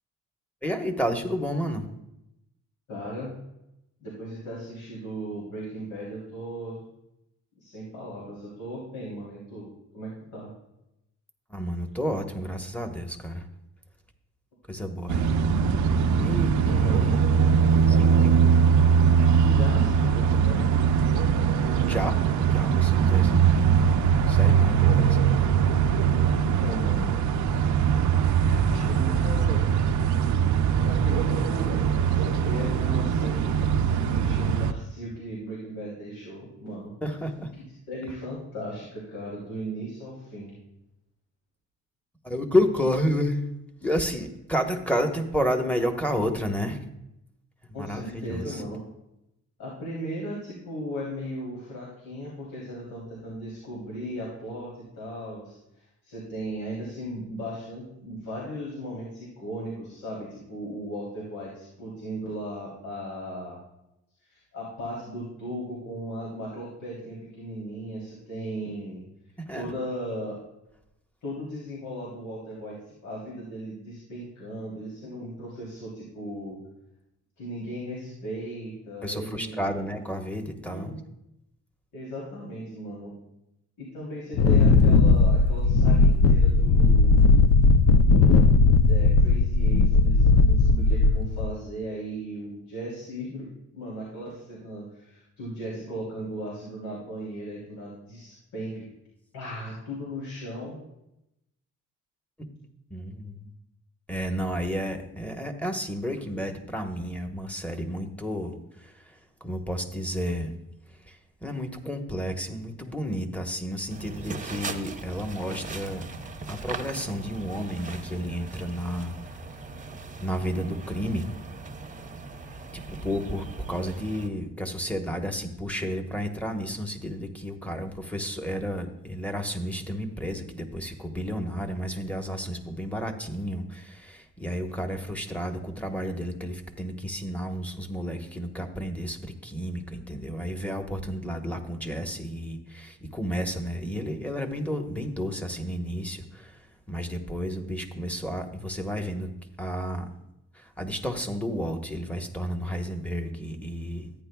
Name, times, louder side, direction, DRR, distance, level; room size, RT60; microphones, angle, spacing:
voice 1, 0.6-1.9 11.5-13.5 14.7-15.4 16.2-17.2 17.9-18.3 21.8-22.2 22.5-23.4 24.3-25.2 37.0-37.5 42.2-43.4 43.8-46.8 47.8-48.6 69.5-69.7 79.0-81.0 102.9-103.5 104.1-109.0 109.4-110.6 111.1-116.0 116.5-119.1 120.2-121.3 122.7-146.6 146.9-149.3 149.6-150.1 150.5-154.1, equal, 5° left, 4 dB, 1.2 m, -31 dB
voice 2, 2.9-3.3 4.0-6.8 7.6-10.5 16.6-17.0 19.4-20.8 26.6-27.2 28.4-29.7 30.8-36.9 37.5-40.5 47.7-48.8 49.6-63.6 64.3-69.0 69.5-70.4 71.2-72.8 73.0-76.6 77.4-79.8 80.6-81.0 81.9-83.1 83.8-87.4 88.1-88.5 88.9-98.9 99.3-100.8, equal, 75° left, -5 dB, 3.3 m, -37 dB
sound 1, 15.1-34.7, right 7 dB, 70° right, 0.6 m, -21 dB
Wind, 84.3-91.5, left 3 dB, 55° left, 0.6 m, -18 dB
some steps outside, 113.9-124.3, right 4 dB, 25° right, 0.9 m, -40 dB
13.5 x 9.7 x 2.3 m, 0.86 s
cardioid pair, 90°, 30 cm